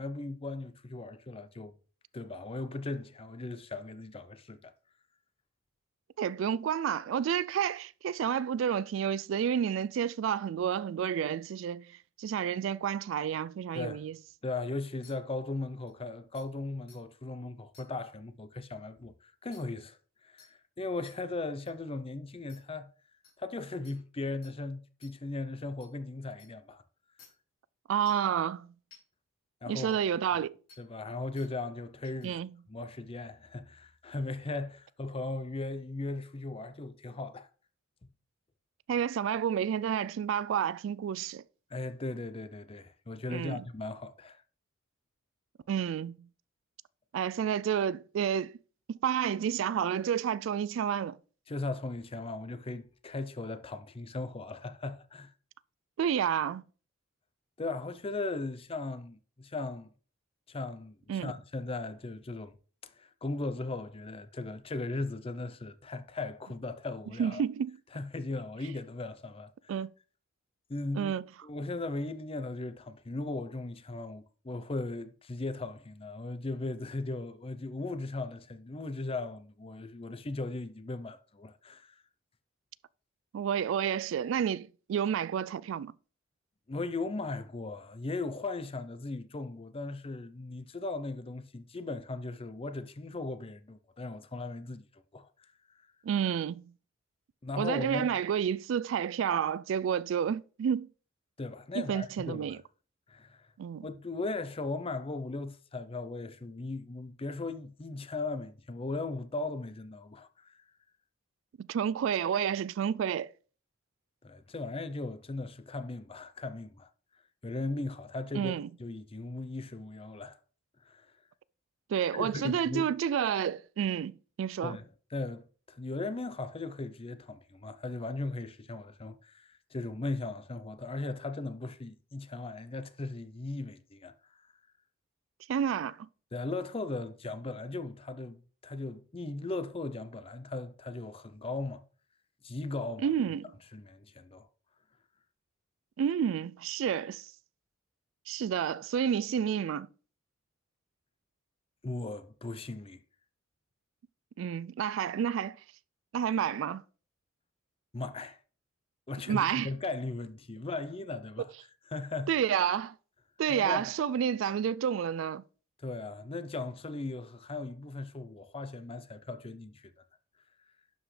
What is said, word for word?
还不一关就出去玩去了，就对吧？我又不挣钱，我就是想给自己找个事干。也不用关嘛。我觉得开开小卖部这种挺有意思的，因为你能接触到很多很多人，其实就像人间观察一样，非常有对意思。对啊，尤其在高中门口开，高中门口、初中门口或者大学门口开小卖部更有意思。因为我觉得像这种年轻人，他他就是比别人的生比成年人的生活更精彩一点吧。啊，你说的然后有道理。对吧？然后就这样就推日子嗯。磨时间，每天和朋友约约着出去玩儿就挺好的。开个小卖部，每天在那儿听八卦、听故事。哎，对对对对对，我觉得这样就嗯蛮好的。嗯。哎，现在就呃方案已经想好了，就差中一千万了。就算充一千万，我就可以开启我的躺平生活了。对呀。对啊，我觉得像像像像嗯。现在就这种工作之后，我觉得这个这个日子真的是太太枯燥、太无聊了、太费劲了，我一点都不想上班。嗯嗯，嗯。我现在唯一的念头就是躺平。如果我中一千万，我我会直接躺平的。我这辈子就我就物质上的成物质上我我的需求就已经被满足了。我也我也是。那你有买过彩票吗？我有买过，也有幻想着自己中过，但是你知道那个东西，基本上就是我只听说过别人中过，但是我从来没自己中过。嗯。然我在这边后我买过一次彩票，结果就对吧？那个还一分钱都没有。我嗯。我也是，我买过五六次彩票，我也是一，我别说一一千万美金，我连五刀都没挣到过。纯亏，我也是纯亏。对，这玩意儿就真的是看命吧，看命吧。有的人命好，他这辈子嗯。就已经无衣食无忧了。对，我就可觉得就以直接这个，嗯，你说。对对，他有的人命好，他就可以直接躺平嘛，他就完全可以实现我的生这种梦想的生活的，而且他真的不是一千万，人家这是一亿美金啊！天呐。对啊，乐透的奖本来就他的他就一乐透的奖本来他他就很高嘛，极高嘛，一嗯。两千年前都。嗯。是是的，所以你信命吗？我不信命，嗯。那还那还那还买吗？买，我觉得是个买。概率问题，万一呢，对吧？对呀，对呀，说不定咱们就中了呢。对啊，那奖池里有还有一部分是我花钱买彩票捐进去的呢。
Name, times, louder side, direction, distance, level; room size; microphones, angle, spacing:
voice 1, 0.0-1.8 2.1-4.7 13.7-14.0 14.4-22.9 23.4-26.8 29.6-30.0 30.8-32.3 32.7-37.5 41.7-44.4 51.5-55.3 57.6-59.9 60.5-62.6 62.8-67.4 67.9-69.7 70.7-71.1 71.4-82.0 86.7-95.8 97.4-98.1 101.4-102.6 103.1-103.5 103.8-110.6 114.2-116.9 117.4-120.4 120.8-121.1 122.1-122.9 124.6-134.5 136.3-141.8 142.4-143.1 143.7-144.5 151.8-153.0 157.9-158.4 159.1-161.5 161.9-162.3 163.5-163.9 165.8-169.9, left 2 dB, 30° left, 0.6 m, -38 dB
voice 2, 6.2-11.9 12.2-14.2 27.9-28.7 29.7-30.5 32.2-32.5 38.9-41.4 43.3-43.6 45.7-46.3 47.1-48.5 48.9-51.2 56.0-56.6 61.1-61.3 67.2-67.8 69.7-69.9 70.9-71.3 83.3-85.9 96.0-96.7 97.6-100.9 101.7-102.6 103.6-103.8 111.6-113.3 118.3-118.7 121.9-124.8 135.5-136.1 143.0-143.5 146.0-147.3 148.3-149.9 154.4-155.6 156.1-156.8 159.3-159.7 162.3-162.9 163.4-165.4, right 8 dB, 75° right, 0.3 m, -30 dB
shot glass clink toast, 15.0-15.1 15.9-16.0 16.3-16.5 16.9-17.0 17.7-17.9 19.5-19.6 20.4-20.5 21.0-21.1 21.6-21.7 22.5-22.6 23.2-23.3 23.8-24.0 24.4-24.5 25.0-25.1 25.8-25.9 26.4-26.5 27.2-27.3 28.1-28.3 28.9-29.0 29.9-30.0 30.7-30.8 31.4-31.5 32.0-32.3, left 5 dB, 55° left, 4.2 m, -56 dB
11.5 x 5.0 x 3.2 m
head